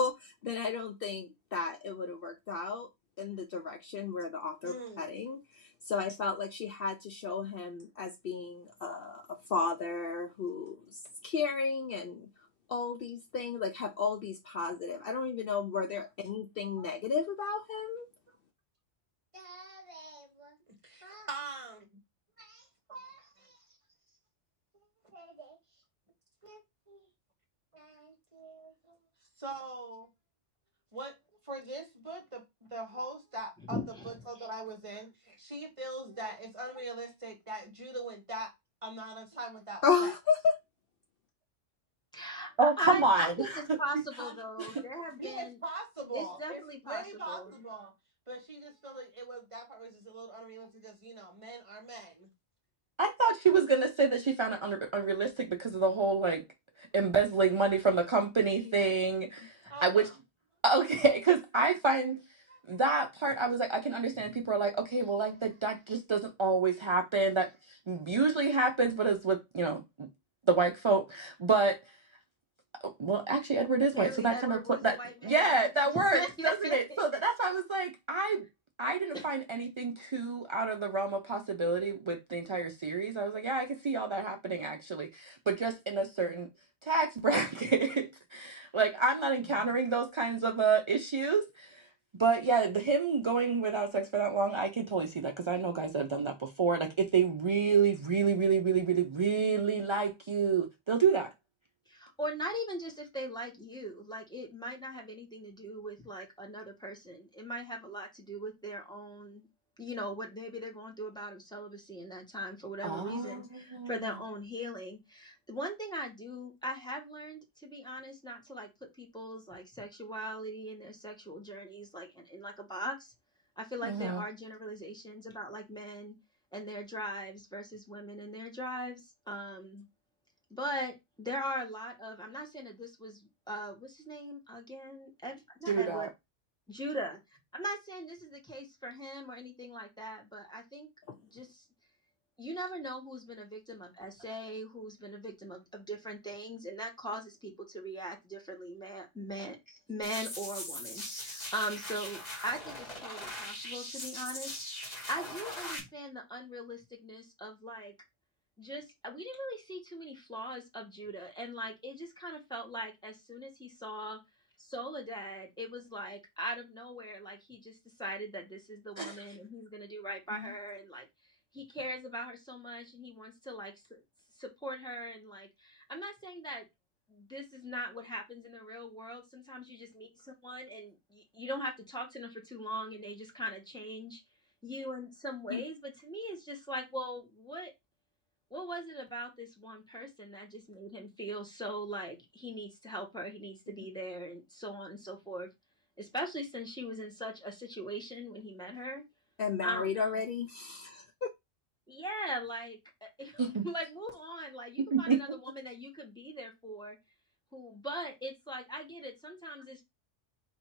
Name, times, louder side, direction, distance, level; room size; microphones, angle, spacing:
voice 1, 0.0-2.9 3.2-9.2 9.5-12.3 12.7-18.1 39.8-40.5 58.7-58.8 170.3-170.5 185.5-185.6 199.4-201.3, left 5 dB, 60° left, 0.7 m, -33 dB
voice 2, 4.6-5.1 16.8-16.9 19.3-21.8 22.4-22.6 22.9-23.1 25.1-25.6 26.4-26.6 26.9-27.1 27.7-29.0 29.4-30.1 30.9-31.2 31.4-38.5 38.8-40.1 45.2-47.9 48.3-52.3 59.7-60.1 62.5-62.6 67.2-67.3, right 2 dB, 30° right, 1.1 m, -43 dB
voice 3, 33.7-34.1 42.1-42.5 42.8-45.6 46.1-47.5 73.9-77.0 79.1-79.3 101.9-109.5 109.8-123.1 123.6-126.1 126.5-129.0 129.3-129.9 130.5-136.1 136.7-137.2 137.6-140.9 141.2-141.6 142.4-149.6 149.9-157.9 158.6-164.2 164.7-171.1 171.5-174.0 174.4-176.6 177.1-184.2 184.6-187.7 188.5-195.5 196.0-199.1 199.6-200.2 201.9-207.0 207.5-209.8, equal, 5° left, 1.0 m, -40 dB
voice 4, 42.6-43.3 44.6-44.7 53.0-56.4 56.9-59.5 59.8-60.1 60.6-62.2 62.7-69.8 70.5-71.8 72.8-75.0 75.2-78.5 78.8-86.5 86.8-91.8 92.2-101.3 112.8-113.4 113.7-113.9 123.8-124.2 135.7-136.1 169.0-169.2 203.4-203.7 204.9-205.2, right 4 dB, 55° right, 0.3 m, -28 dB
sound 1, 150.0-155.8, left 1 dB, 35° left, 1.9 m, -41 dB
4.4 x 2.6 x 4.5 m
omnidirectional pair, 1.2 m